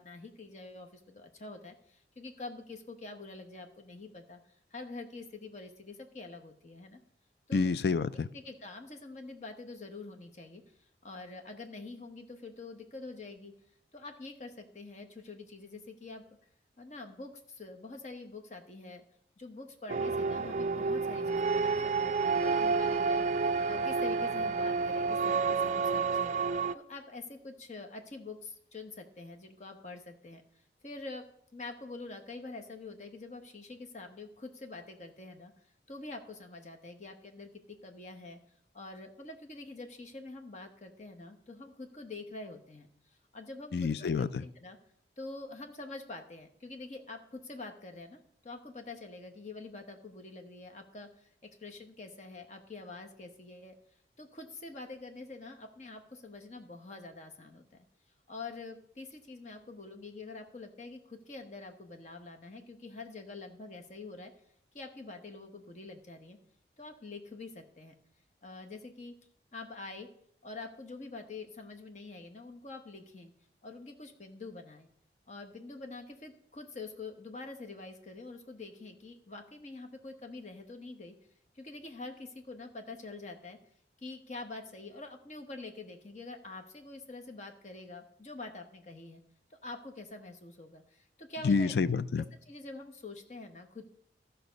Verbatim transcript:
ना ही कही जाए ऑफ़िस में तो अच्छा होता है, क्योंकि कब किसको क्या बुरा लग जाए आपको नहीं पता। हर घर की स्थिति परिस्थिति सबकी अलग होती है, है ना? जी, तो सही बात है। देखिए काम से संबंधित बातें तो ज़रूर होनी चाहिए और अगर नहीं होंगी तो फिर तो दिक्कत हो जाएगी। तो आप ये कर सकते हैं छोटी-छोटी चीज़ें जैसे कि आप अ, ना बुक्स बहुत सारी बुक्स आती हैं, जो बुक्स पढ़ने से ना हमें बहुत सारी चीज़ों का ना फ़र्क पड़ता है कि हमारे अंदर अ, किस तरीके से हम बात करें, किस तरीके से हम समझें। तो आप ऐसे कुछ अच्छी बुक्स चुन सकते हैं जिनको आप पढ़ सकते हैं। फिर अ, मैं आपको बोलूँ ना कई बार ऐसा भी होता है कि जब आप शीशे के सामने खुद से बातें करते हैं ना, तो भी आपको समझ आता है कि आपके अंदर कितनी कमियाँ हैं और मतलब क्योंकि देखिए जब शीशे में हम बात करते हैं ना, तो हम खुद को देख रहे होते हैं और जब हम खुद जी, को सही बात है। देखते हैं ना, तो हम समझ पाते हैं क्योंकि देखिए आप खुद से बात कर रहे हैं ना, तो आपको पता चलेगा कि ये वाली बात आपको बुरी लग रही है, आपका एक्सप्रेशन कैसा है, आपकी आवाज़ कैसी है। तो खुद से बातें करने से ना अपने आप को समझना बहुत ज़्यादा आसान होता है। और तीसरी चीज़ मैं आपको बोलूँगी कि अगर आपको लगता है कि खुद के अंदर आपको बदलाव लाना है क्योंकि हर जगह लगभग ऐसा ही हो रहा है कि आपकी बातें लोगों को बुरी लग जा रही हैं, तो आप लिख भी सकते हैं। अ, जैसे कि आप आए और आपको जो भी बातें समझ में नहीं आई है ना, उनको आप लिखें और उनके कुछ बिंदु बनाएँ और बिंदु बना के फिर खुद से उसको दोबारा से रिवाइज़ करें और उसको देखें कि वाक़ई में यहाँ पे कोई कमी रह तो नहीं गई। क्योंकि देखिए हर किसी को ना पता चल जाता है कि क्या बात सही है और अपने ऊपर लेके देखें कि अगर आपसे कोई इस तरह से बात करेगा, जो बात आपने कही है, तो आपको कैसा महसूस होगा? तो क्या होता जी, है सही ना, बात है। ये सब चीज़ें जब हम सोचते हैं ना खुद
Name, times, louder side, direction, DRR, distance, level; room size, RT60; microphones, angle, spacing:
voice 1, 0.0-7.0 7.5-7.7 8.3-13.5 13.9-16.2 16.8-19.0 19.4-30.4 30.8-31.3 31.5-38.4 38.7-44.8 45.2-53.7 54.2-57.8 58.3-64.3 64.7-66.4 66.8-67.9 68.4-69.1 69.5-70.1 70.4-73.3 73.6-74.9 75.3-81.1 81.5-83.6 84.0-89.2 89.5-91.7 92.2-93.9, left 3 dB, 40° left, 4 dB, 1.0 m, -46 dB
voice 2, 7.5-8.3 43.7-44.3 91.4-92.2, left 4 dB, 65° left, 15 dB, 0.4 m, -28 dB
sound 1, 19.9-26.7, right 4 dB, 40° right, 0.3 m, -29 dB
13.0 x 5.8 x 5.1 m, 0.67 s
head